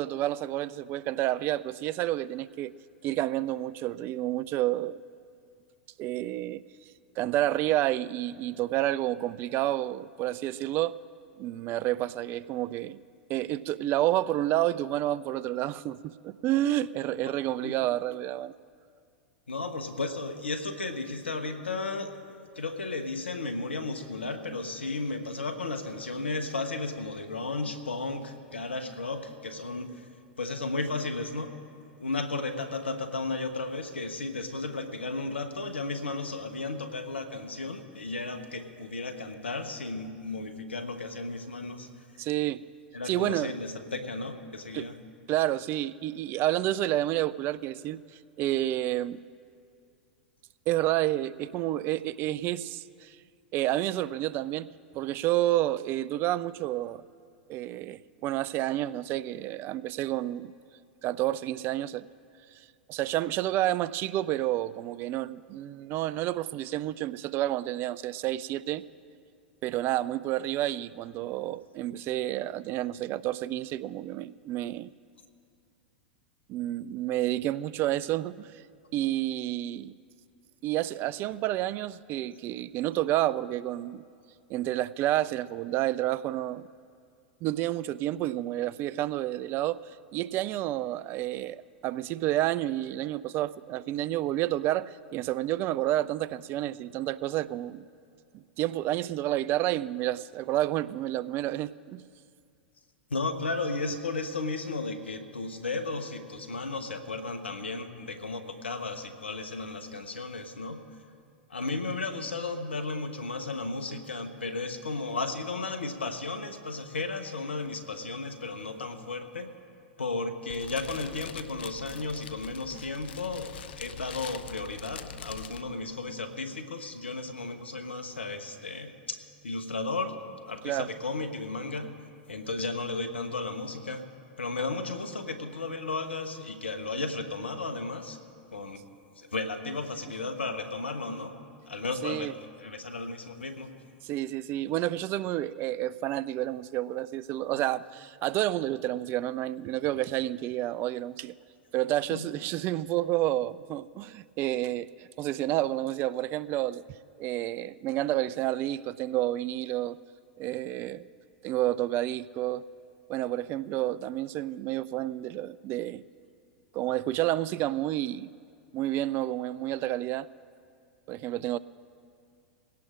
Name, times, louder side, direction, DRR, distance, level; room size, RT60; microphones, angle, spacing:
voice 1, 0.0-2.7 3.0-5.0 6.0-6.6 7.2-11.0 11.4-13.0 13.3-18.5 42.2-42.6 43.1-43.5 44.7-44.9 45.3-48.0 48.4-49.2 50.7-53.2 53.5-54.7 54.9-57.0 57.5-60.5 61.0-62.1 62.9-68.8 69.6-74.9 76.5-78.6 78.9-79.9 80.6-84.0 84.5-86.7 87.4-89.8 90.1-97.8 98.3-102.0 130.6-130.9 142.0-142.3 144.0-151.3 151.7-156.8 157.2-160.0 160.4-161.1 161.4-162.6 163.1-166.0 166.7-168.3 168.7-170.3 171.1-171.6, right 14 dB, 40° right, 18 dB, 0.4 m, -30 dB
voice 2, 19.5-22.1 22.5-30.1 30.4-31.5 32.0-41.9 42.9-45.0 103.1-110.8 111.5-119.5 120.0-130.1 130.5-131.9 132.3-134.0 134.4-138.2 138.5-138.8 139.2-141.3 141.7-143.7 147.5-147.6 152.1-152.3, left 3 dB, 90° left, 8 dB, 1.0 m, -34 dB
Fire, 120.5-125.6, left 8 dB, 70° left, 0.5 m, -43 dB
20.5 x 17.5 x 2.5 m, 2.3 s
hypercardioid pair, 95°, 6 cm